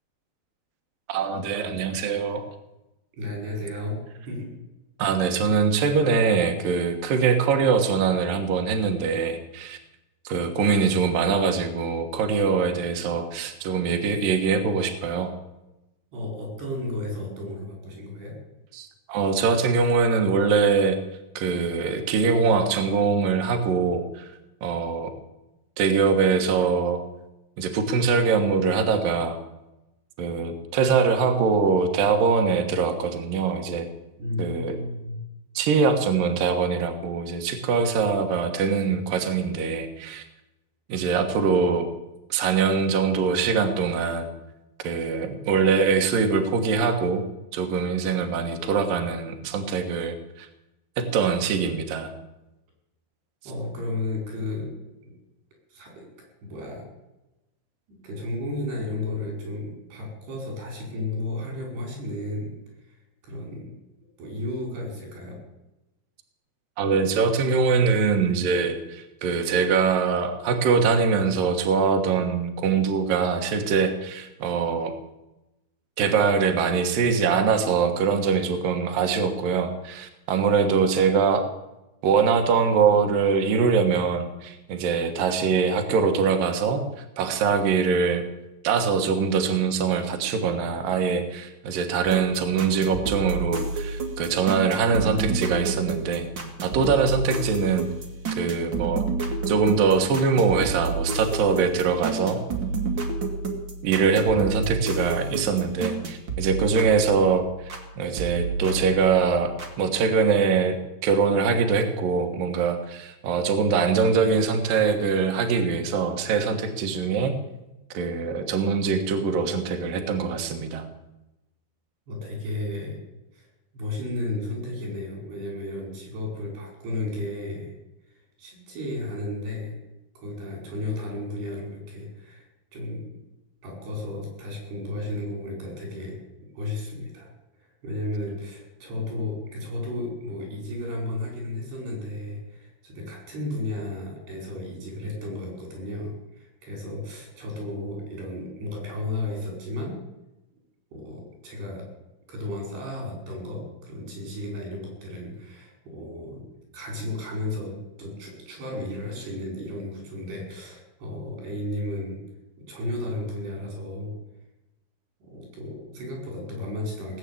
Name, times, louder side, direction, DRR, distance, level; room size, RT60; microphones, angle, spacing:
voice 1, 1.1-2.5 5.0-9.8 10.2-15.3 18.7-21.0 21.4-24.3 24.6-25.1 25.8-27.0 27.6-29.4 30.2-33.9 34.4-34.8 35.5-40.2 40.9-41.9 42.3-44.3 44.8-47.2 47.5-50.5 51.0-52.1 66.8-74.9 76.0-81.5 82.0-88.2 88.6-96.3 96.6-97.9 98.3-99.1 99.5-102.4 103.8-107.5 108.0-117.3 117.9-120.9, right 5 dB, 65° right, 7 dB, 2.9 m, -23 dB
voice 2, 3.1-4.5 16.1-18.3 34.2-35.2 53.5-54.7 55.0-55.1 55.7-56.1 56.4-56.9 57.9-63.0 63.2-63.8 64.2-65.4 122.1-123.0 123.3-123.5 123.7-127.7 128.1-129.8 130.2-133.1 133.6-137.3 137.5-150.0 150.9-151.9 152.3-156.4 156.7-162.2 162.6-164.2 165.2-167.2, left 2 dB, 85° right, 1 dB, 7.1 m, -33 dB
sound 1, 92.1-107.9 108.2-109.7, right 4 dB, 40° right, 1.8 m, -30 dB
18.5 x 8.3 x 8.5 m, 0.97 s
omnidirectional pair, 4.6 m